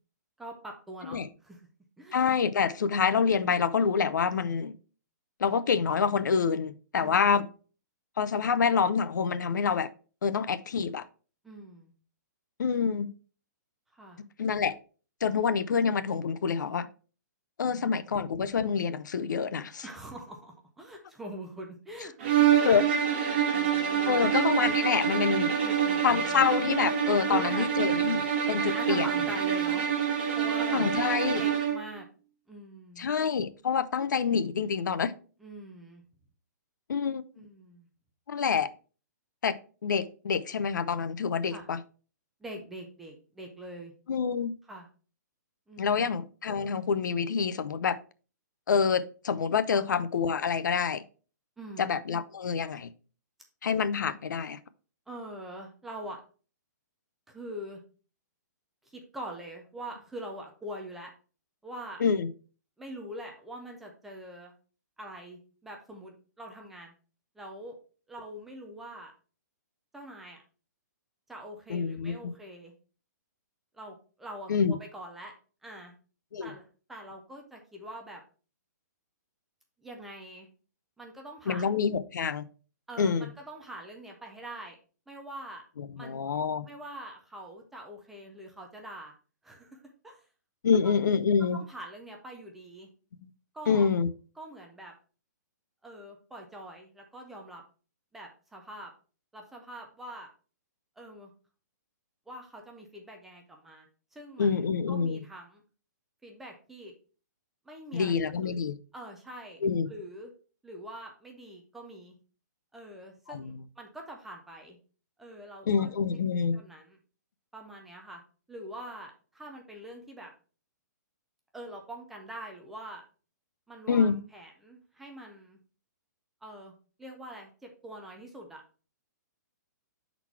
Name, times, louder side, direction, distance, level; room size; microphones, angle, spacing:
voice 1, 0.4-1.6 2.0-2.2 7.0-7.3 11.4-11.9 13.9-14.2 17.6-17.9 19.8-22.8 23.1-24.3 25.6-26.4 27.2-27.7 28.6-29.8 30.4-30.9 31.3-32.1 32.5-33.1 35.4-36.0 37.4-37.9 41.5-41.7 42.4-43.9 44.7-44.9 45.7-46.1 49.7-49.8 51.6-51.9 55.1-56.2 57.3-57.8 58.9-61.1 61.6-62.0 62.8-64.5 65.0-66.9 67.4-67.8 68.1-69.1 69.9-70.4 71.3-72.7 73.7-75.3 75.6-75.9 76.4-78.2 79.8-80.5 81.0-81.7 82.9-84.8 85.1-85.6 86.0-86.3 86.6-89.1 89.4-90.2 90.8-91.0 91.5-92.9 93.5-93.9 94.4-94.9 95.8-97.6 98.1-98.9 99.3-100.3 101.0-101.3 102.3-103.9 104.1-104.5 104.9-105.6 106.2-106.9 107.7-108.6 108.9-109.6 109.9-110.3 110.6-112.1 112.7-114.8 115.2-115.9 116.5-117.0 117.5-118.2 118.5-120.3 121.5-123.0 123.7-125.6 126.4-126.7 127.0-128.6, right 1 dB, ahead, 0.3 m, -44 dB
voice 2, 2.1-4.7 5.4-7.5 8.2-9.9 10.2-11.1 12.6-13.1 14.4-14.8 15.2-16.9 17.6-19.8 22.6-22.9 24.1-25.5 26.0-29.1 30.7-31.4 33.0-35.1 36.9-37.2 38.3-38.7 39.4-41.8 44.1-44.5 45.8-48.0 48.7-51.0 51.8-52.9 53.6-54.6 62.0-62.3 71.7-72.3 74.5-74.8 76.3-76.5 81.5-82.4 83.0-83.3 85.8-86.7 90.6-91.6 93.2-93.3 93.7-94.1 104.4-105.2 107.9-108.7 109.6-109.9 113.3-113.6 115.7-116.6 123.9-124.2, left 6 dB, 75° left, 0.6 m, -27 dB
sound 1, 22.2-31.9, right 8 dB, 35° right, 1.2 m, -26 dB
5.8 x 4.0 x 4.5 m
hypercardioid pair, 180°, 10 cm